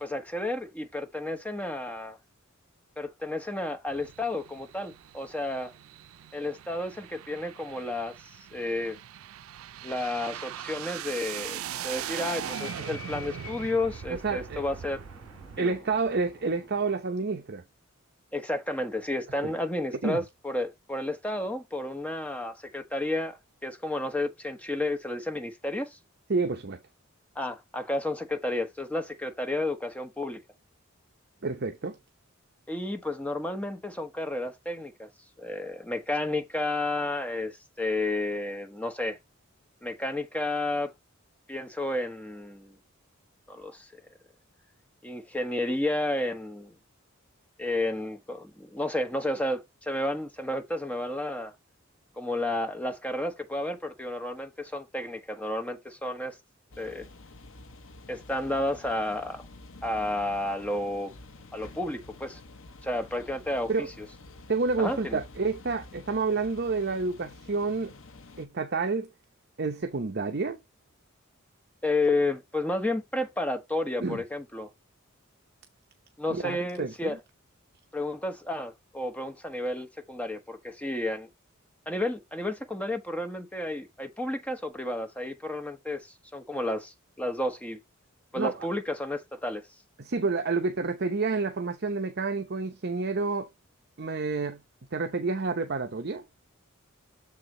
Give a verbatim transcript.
pues acceder y pertenecen a pertenecen a, al Estado como tal. O sea, el Estado es el que tiene como las eh, las opciones de, de decir, ah, pues este es el plan de estudios, este, sea, esto va a ser... El Estado, el, el Estado las administra. Exactamente, sí, están administradas por el, por el Estado, por una secretaría que es como, no sé si en Chile se les dice ministerios. Sí, por supuesto. Ah, acá son secretarías, esto es la Secretaría de Educación Pública. Perfecto. Y pues normalmente son carreras técnicas, eh, mecánica, este, no sé, mecánica, pienso en, no lo sé, ingeniería en, en no sé, no sé, o sea, se me van, se me, ahorita se me van la, como la, las carreras que puede haber, pero digo, normalmente son técnicas, normalmente son, este, están dadas a, a lo, a lo público, pues, o sea, prácticamente a oficios. Pero tengo una consulta, ah, Esta, ¿estamos hablando de la educación estatal en secundaria? Eh, pues más bien preparatoria, por ejemplo. No ya, sé perfecto. si a, preguntas, ah, o preguntas a nivel secundaria, porque sí, en, a nivel a nivel secundaria pues realmente hay hay públicas o privadas, ahí pues realmente es, son como las las dos y pues no. Las públicas son estatales. Sí, pero a lo que te referías en la formación de mecánico, ingeniero, me, ¿te referías a la preparatoria?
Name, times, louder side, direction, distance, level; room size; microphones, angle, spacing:
voice 1, 0.0-2.2 3.0-5.7 6.3-8.1 8.5-9.0 9.8-15.0 15.6-15.7 18.3-23.4 23.6-26.0 27.3-30.4 32.7-35.1 35.4-39.2 39.8-40.9 41.5-42.8 43.5-44.0 45.0-46.8 47.6-51.5 52.2-56.4 56.8-57.1 58.1-59.4 59.8-61.1 61.5-62.4 62.8-64.1 64.8-65.2 71.8-74.7 76.2-77.2 77.9-81.3 81.9-87.8 88.3-89.6, left 1 dB, 5° left, 1.0 m, -31 dB
sound 1, 3.9-15.6, right 10 dB, 90° right, 0.4 m, -40 dB
Animal, 11.2-17.1, left 3 dB, 25° left, 1.3 m, -48 dB
voice 2, 14.2-14.6 15.6-17.6 19.4-19.5 20.0-20.2 26.3-26.8 31.4-32.0 63.7-63.9 64.5-67.9 68.4-69.1 69.6-70.6 74.0-74.2 76.3-77.2 88.3-88.7 90.0-93.5 94.0-94.6 94.9-96.2, right 4 dB, 50° right, 0.8 m, -29 dB
sound 2, 56.7-68.5, left 2 dB, 65° left, 0.9 m, -49 dB
7.1 x 4.6 x 3.8 m
head